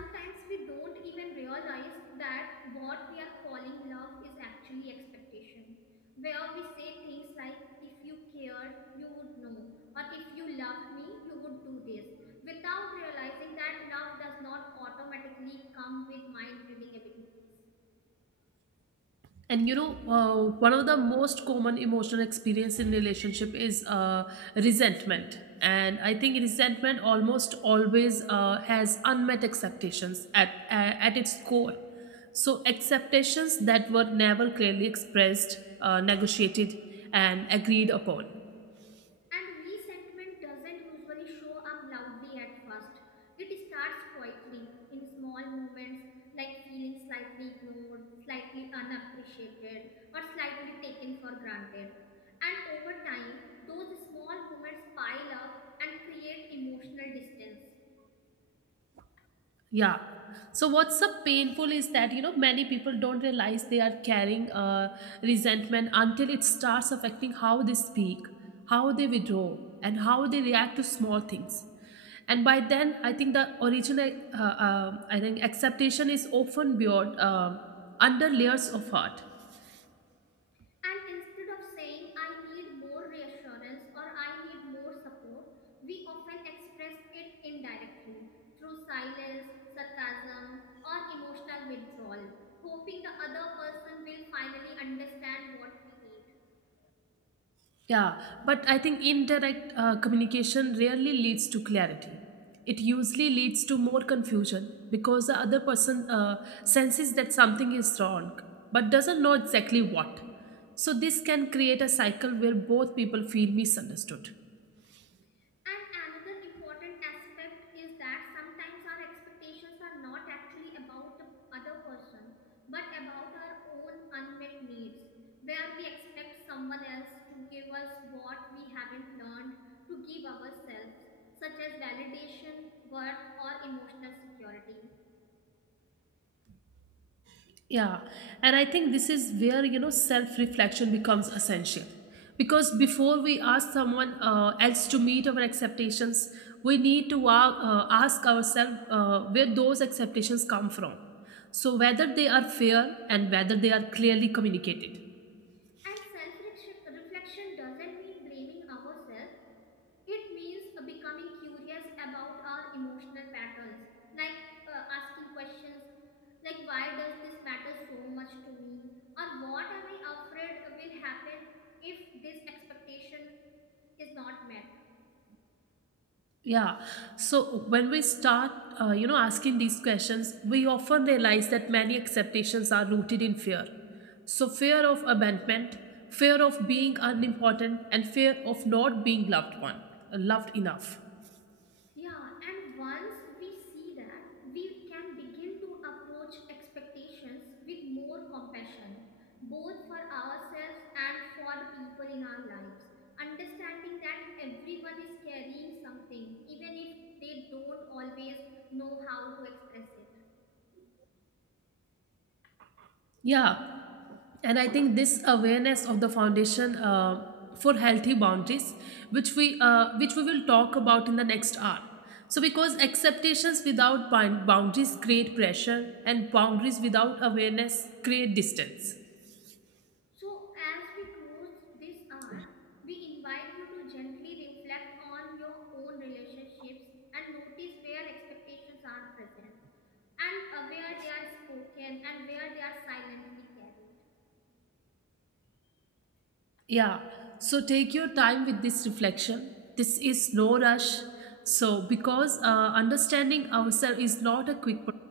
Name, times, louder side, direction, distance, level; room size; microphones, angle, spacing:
voice 1, 0.0-5.8 6.2-17.5 39.3-43.1 43.4-52.0 52.4-57.6 59.2-59.3 79.6-79.7 80.8-85.5 85.8-88.3 88.6-96.2 115.6-122.4 122.7-125.0 125.4-131.0 131.4-135.0 155.8-159.5 160.1-165.9 166.4-171.5 171.8-173.4 174.0-174.8 192.0-199.1 199.4-202.9 203.2-210.1 230.2-239.6 240.2-243.9, left 4 dB, 55° left, 0.8 m, -43 dB
voice 2, 19.5-25.3 25.6-31.8 32.3-36.8 37.1-38.3 59.7-60.0 60.5-68.2 68.7-71.5 71.9-77.6 78.0-79.1 97.9-102.2 102.7-108.3 108.7-110.1 110.8-114.2 137.7-141.9 142.4-151.0 151.3-154.9 176.4-183.7 184.3-185.7 186.1-189.8 190.1-191.0 213.2-213.6 214.1-217.3 217.6-221.8 222.1-227.8 228.0-228.7 232.3-232.5 246.7-247.0 247.4-249.5 249.8-254.9, right 7 dB, 55° right, 0.3 m, -26 dB
10.5 x 10.0 x 9.1 m
head